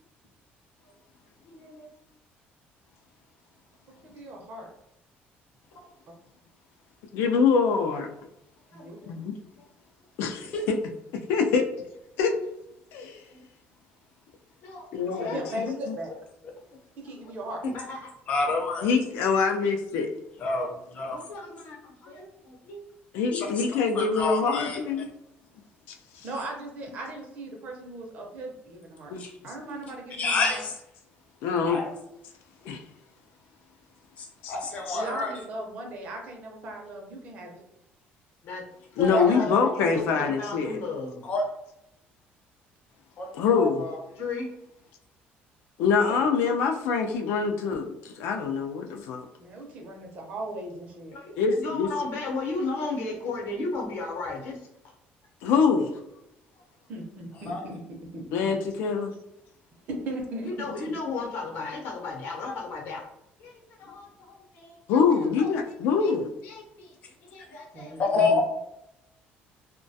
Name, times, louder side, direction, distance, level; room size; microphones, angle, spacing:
voice 1, 1.4-1.9 5.7-5.9 8.7-9.1 9.6-9.7 13.3-13.5 14.6-14.9 15.1-15.6 17.6-18.1 21.1-22.8 38.4-38.6 38.9-41.2 44.2-44.5 51.1-54.7 60.4-63.0 63.4-65.5 66.0-66.1 66.4-68.2, left 3 dB, 70° left, 0.8 m, -35 dB
voice 2, 3.9-4.7 8.7-9.0 15.0-16.1 17.0-17.6 26.2-29.1 29.4-30.7 34.9-37.6 46.1-46.2 49.4-51.1 56.9-58.2 59.9-60.7 67.7-68.4, right 1 dB, 45° right, 0.5 m, -38 dB
voice 3, 7.1-8.1 9.1-9.3 10.2-10.8 11.3-11.7 12.2-12.3 12.9-13.2 14.9-15.4 18.8-20.1 23.1-25.0 29.1-29.2 31.4-31.8 32.7-32.8 34.4-34.5 34.9-35.0 39.0-40.8 43.3-43.9 45.8-49.3 51.4-51.9 55.4-55.9 58.3-59.1 64.9-66.3, left 5 dB, 85° left, 0.3 m, -24 dB
voice 4, 18.3-18.9 20.4-21.2 23.3-24.8 29.2-29.3 30.2-30.7 31.6-31.9 34.2-35.3 39.1-39.5 41.2-41.4 43.2-44.0 57.5-57.6 68.0-68.4, left 3 dB, 35° left, 0.5 m, -28 dB
2.3 x 2.1 x 2.6 m
cardioid pair, 175°, 4 cm